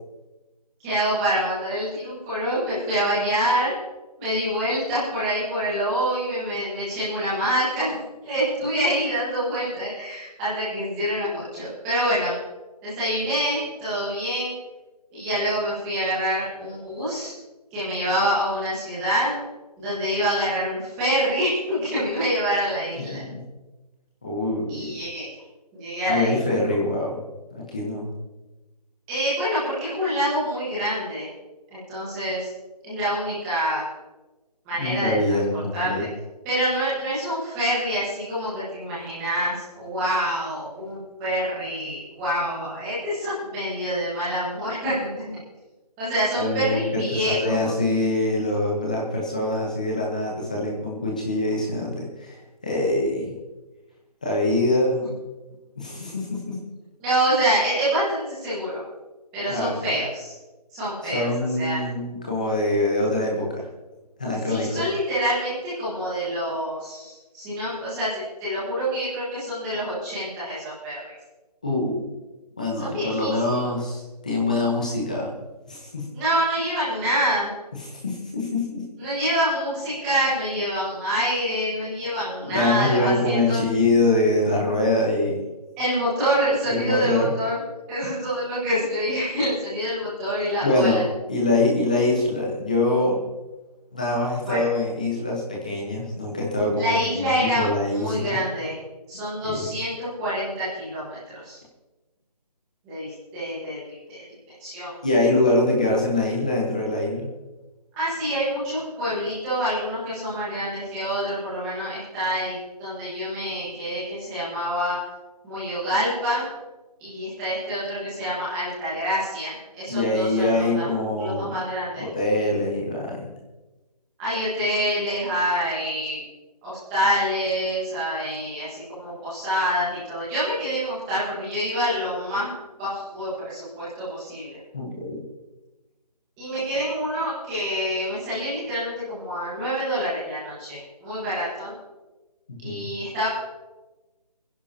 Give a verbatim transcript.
¿Qué hago para matar el tiempo, no? Me fui a bañar, me di vueltas por ahí por el lobby, me, me, me eché en una hamaca, estuve ahí dando vueltas hasta que hicieron las ocho. Pero bueno, desayuné, todo bien, y ya luego me fui a agarrar un bus que me llevaba a una ciudad donde iba a agarrar un ferry que me iba a llevar a la isla. Uy. Y llegué, llegué a la isla. Ferry, wow, aquí no. Eh, bueno, porque es un lago muy grande, entonces es la única manera de transportarte. Pero no, no es un ferry así como que te imaginas, wow, un ferry, wow, estos son medio de mala muerte. O sea, son ferries viejos. Así, lo, las personas así de la nada te salen con un cuchillo y diciéndote, hey, la vida. No, o sea, es bastante seguro. Pero ah, son feos, son feos, son o sea. Como de, de otra época. Sí, son literalmente como de los, si no, o sea, te, te lo juro que yo creo que son de los ochentas esos ferries. Uh, bueno, son por lo menos tienen buena música. No, no llevan nada. No llevan música, no llevan aire, no llevan nada. No, no haciendo el chillido de la rueda y el motor, el sonido el del motor. Eso es todo lo que se oye, el sonido del motor y la bueno, ola. Y la, y la isla, yo nada más he estado bueno. en islas pequeñas, nunca he estado como... La isla era la muy isla. grande, son doscientos cuarenta kilómetros de, de, de, de dimensión. ¿Y hay lugar donde quedarse en la isla, dentro de la isla? Ah, sí, hay muchos pueblitos, algunos que son más grandes que otros, por lo menos está ahí donde yo me quedé que se llamaba Moyogalpa. Y está este otro que se llama Altagracia. Esos dos son los, los dos más grandes. Hoteles y vainas. Hay hoteles, hay hostales, hay así como posadas y todo. Yo me quedé en hostal porque yo iba lo más bajo de presupuesto posible. Okay. Y me quedé en uno que me salió literalmente como a nueve dólares la noche. Muy barato. Y está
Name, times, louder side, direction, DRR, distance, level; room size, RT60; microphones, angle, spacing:
voice 1, 0.8-3.7 4.2-12.3 12.8-14.5 15.1-17.3 17.7-19.4 19.8-23.2 24.7-25.3 25.8-26.3 29.1-31.3 31.7-32.5 32.8-33.8 34.6-35.4 35.7-35.9 36.4-45.4 46.0-47.7 57.0-58.8 59.3-60.3 60.7-61.8 64.4-71.1 72.7-73.7 76.1-77.5 79.0-83.6 85.8-87.5 87.9-91.0 94.4-94.7 96.8-98.8 99.1-101.6 102.8-103.8 104.1-104.2 104.6-104.9 108.0-115.0 115.4-116.4 117.0-120.9 121.2-122.0 124.2-126.2 126.6-132.5 132.8-134.6 136.4-141.7 142.6-143.3, equal, 5° right, -10 dB, 1.4 m, -26 dB
voice 2, 23.1-23.4 24.2-25.0 26.1-27.2 27.7-28.1 34.8-36.1 46.4-52.3 52.6-53.4 54.2-55.1 55.8-56.6 59.5-59.9 61.0-63.6 64.2-64.8 71.6-72.1 72.6-75.3 75.7-76.1 77.9-78.8 82.5-85.4 86.7-87.3 90.6-91.0 91.3-93.2 93.9-97.3 97.5-98.4 99.4-99.7 105.0-107.3 119.9-121.6 122.0-123.3 134.7-135.2 142.5-142.9, left 2 dB, 10° left, -2 dB, 1.0 m, -24 dB
26.5 x 10.5 x 2.8 m, 1.1 s
figure-of-eight pair, 180°, 21 cm